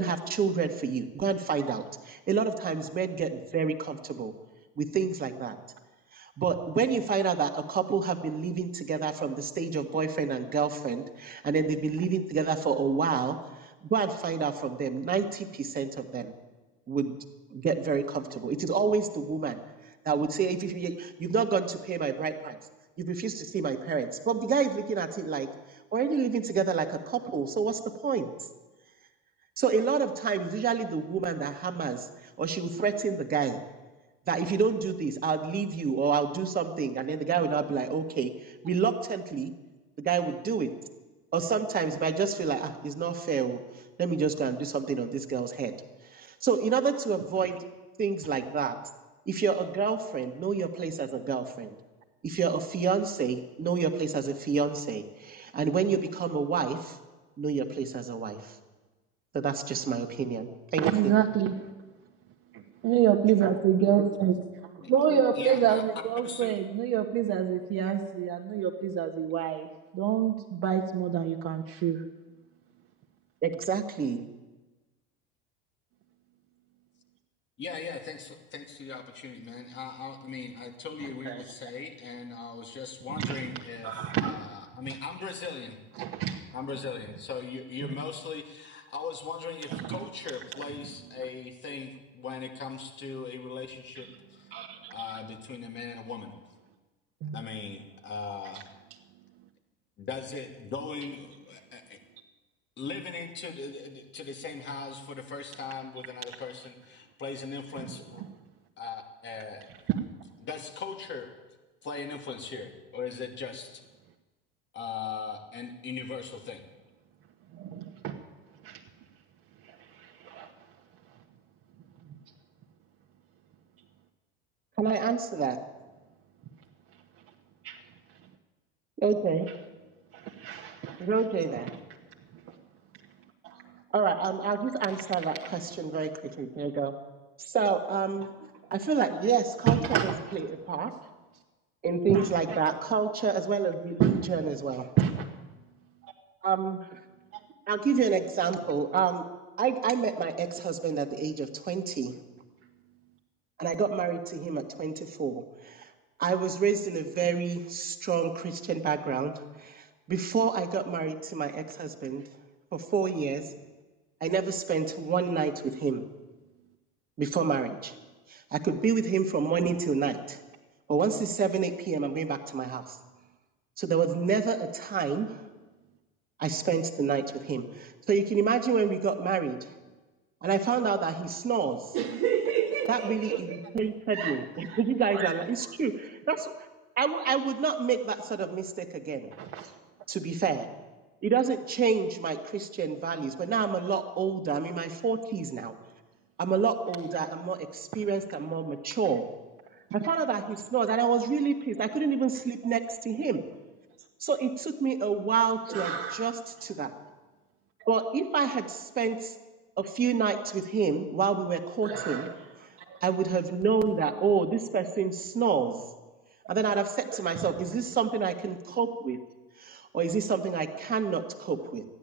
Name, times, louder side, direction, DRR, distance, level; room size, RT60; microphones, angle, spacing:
voice 1, 0.0-4.3 4.8-5.6 6.1-16.3 16.9-17.1 17.5-19.6 20.0-22.6 23.0-25.5 25.9-28.3 29.6-32.1 32.4-33.6 34.3-39.5 40.0-40.7 41.3-45.7 46.1-47.6 48.0-48.8 49.3-51.7 52.2-57.0 57.4-58.5 59.3-61.1 73.4-74.2 124.8-125.6 129.0-129.5 131.0-131.7 133.9-136.1 136.4-136.9 137.4-138.3 138.7-140.9 141.8-144.9 146.4-147.0 147.7-149.3 149.6-152.1 153.6-155.9 156.2-162.2 162.7-163.5 164.2-166.0 167.2-167.9 168.3-170.4 170.9-173.0 173.8-175.4 176.4-179.7 180.4-181.9 182.9-186.5 187.0-189.3 190.1-190.7 191.2-195.7 196.4-199.2 199.9-203.4 204.2-206.3 206.6-206.9 207.9-209.3 209.8-212.3 213.0-215.8 216.5-219.2 219.6-221.8, right 6 dB, 30° right, 6 dB, 1.7 m, -28 dB
voice 2, 60.8-61.5 62.5-64.3 64.9-69.7 69.9-72.0 81.2-81.7 83.2-83.5 83.8-84.3 86.0-86.4 87.8-87.9 89.7-90.0 94.5-94.9 97.2-97.4 107.8-107.9 117.5-118.2 118.6-118.8 119.6-120.5 127.6-127.8 130.1-131.1 133.4-133.6 139.7-140.3 142.1-142.6 144.0-144.3 145.0-145.3 147.3-147.4 181.9-183.6 184.1-184.4 184.7-184.8 185.1-185.3 189.4-189.7 197.9-198.0 205.7-206.4 211.8-212.3 212.9-213.0 217.1-217.5, right 10 dB, 50° right, 0 dB, 1.4 m, -28 dB
voice 3, 65.4-65.8 66.2-66.6 77.6-85.8 86.5-94.5 94.9-96.3 97.3-98.7 100.0-102.0 102.8-108.2 108.8-109.7 110.4-111.3 111.8-113.8 114.7-116.6, left 5 dB, 40° left, 4 dB, 2.6 m, -39 dB
13.5 x 10.0 x 9.1 m, 1.2 s
hypercardioid pair, 90°, 30 cm